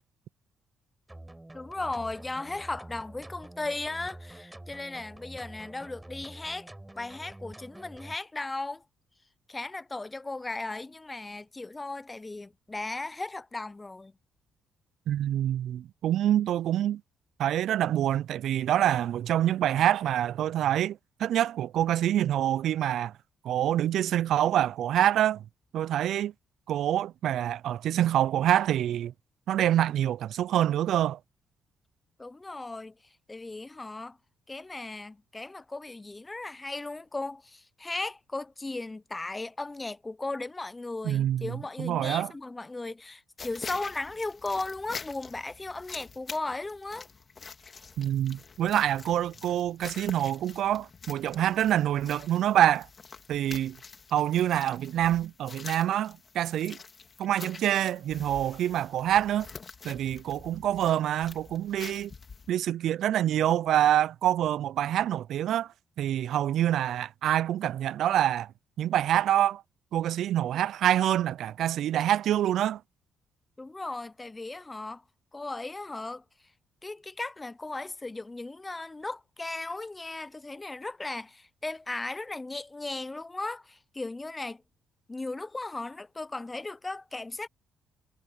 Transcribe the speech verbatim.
Đúng rồi, do hết hợp đồng với công ty á, cho nên là bây giờ nè đâu được đi hát bài hát của chính mình hát đâu. Khá là tội cho cô gái ấy nhưng mà chịu thôi tại vì đã hết hợp đồng rồi. Ừm, cũng tôi cũng thấy rất là buồn, tại vì đó là một trong những bài hát mà tôi thấy thích nhất của cô ca sĩ Hiền Hồ khi mà cô đứng trên sân khấu và cô hát đó. Tôi thấy cô mà ở trên sân khấu cô hát thì nó đem lại nhiều cảm xúc hơn nữa cơ. Đúng rồi, tại vì họ cái mà cái mà cô biểu diễn rất là hay luôn. Cô hát, cô truyền tải âm nhạc của cô đến mọi người, kiểu Ừm, mọi đúng người rồi nghe á. xong rồi mọi người kiểu sâu lắng theo cô luôn á, buồn bã theo âm nhạc của cô ấy luôn á. Ừm, với lại là cô cô ca sĩ Hiền Hồ cũng có một giọng hát rất là nổi bật luôn đó bạn. Thì hầu như là ở Việt Nam ở Việt Nam á, ca sĩ không ai dám chê Hiền Hồ khi mà cô hát nữa, tại vì cô cũng cover mà cô cũng đi đi sự kiện rất là nhiều và cover một bài hát nổi tiếng á, thì hầu như là ai cũng cảm nhận đó là những bài hát đó cô ca sĩ Hiền Hồ hát hay hơn là cả ca sĩ đã hát trước luôn đó. Đúng rồi, tại vì á họ cô ấy á, họ cái cái cách mà cô ấy sử dụng những ờ, nốt cao ấy nha, tôi thấy là rất là êm ái, rất là nhẹ nhàng luôn á, kiểu như là nhiều lúc á họ tôi còn thấy được cái cảm giác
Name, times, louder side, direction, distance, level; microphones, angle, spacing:
sound 1, 1.1-8.2, right 1 dB, 10° right, 6.6 m, -47 dB
voice 1, 1.5-6.7 7.0-8.8 9.5-14.1 32.2-32.9 33.3-34.2 34.5-47.1 73.6-75.0 75.3-76.2 76.8-84.6 85.1-87.5, left 2 dB, 20° left, 0.5 m, -36 dB
voice 2, 15.1-17.0 17.4-23.1 23.4-25.4 25.7-26.3 26.7-29.1 29.5-31.2 41.0-42.3 48.0-52.9 53.3-53.8 54.1-56.8 57.2-59.5 59.8-62.1 62.5-65.7 66.0-68.5 68.8-69.6 69.9-72.8, right 11 dB, 75° right, 0.3 m, -26 dB
sound 2, 43.4-62.5, left 5 dB, 40° left, 1.9 m, -46 dB
cardioid pair, 90°, 0 cm